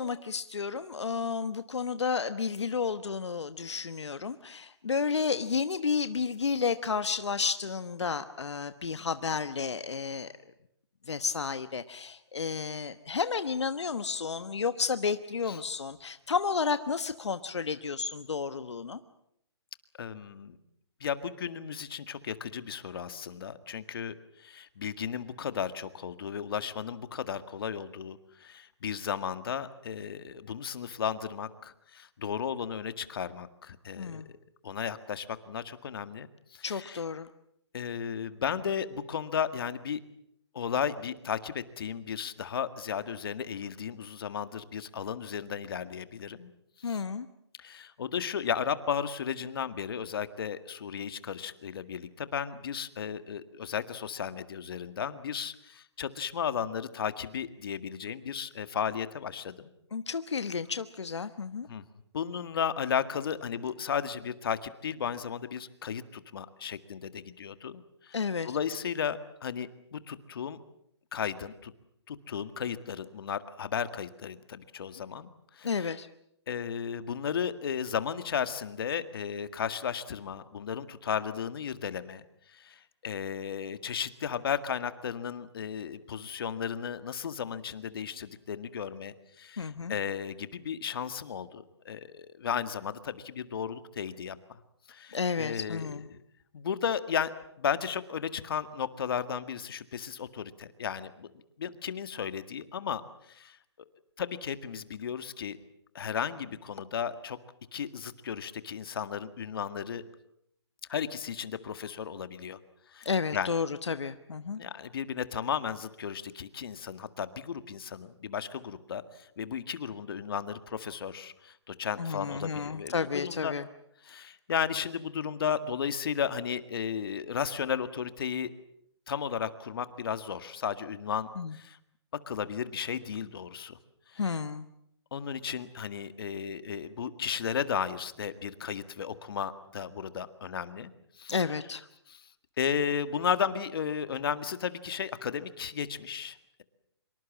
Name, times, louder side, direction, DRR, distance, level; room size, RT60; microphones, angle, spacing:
voice 1, 0.0-10.3 11.1-19.0 34.0-34.3 36.6-37.3 46.8-47.3 59.9-61.7 68.1-68.5 75.6-76.1 89.6-89.9 95.1-96.1 113.0-114.6 122.0-123.6 131.4-131.5 134.2-134.6 141.3-141.8, left 5 dB, 85° left, 11 dB, 1.2 m, -31 dB
voice 2, 20.0-20.6 21.0-34.2 34.6-37.0 37.7-40.0 40.5-46.5 46.8-47.0 47.6-59.7 61.7-61.8 62.1-68.2 68.4-70.6 71.1-71.7 72.1-76.0 76.5-82.2 82.5-94.6 94.9-96.2 96.5-97.3 97.6-101.3 101.6-103.0 103.3-103.6 104.2-105.6 105.9-107.4 107.7-110.0 110.9-112.6 112.9-113.5 114.5-123.5 124.0-128.5 129.1-131.8 132.3-133.8 134.1-134.4 135.1-140.9 141.2-141.4 142.1-142.2 142.6-146.6, left 7 dB, 55° left, 12 dB, 1.8 m, -34 dB
25.0 x 23.5 x 7.4 m, 0.73 s
hypercardioid pair, 155°, 14 cm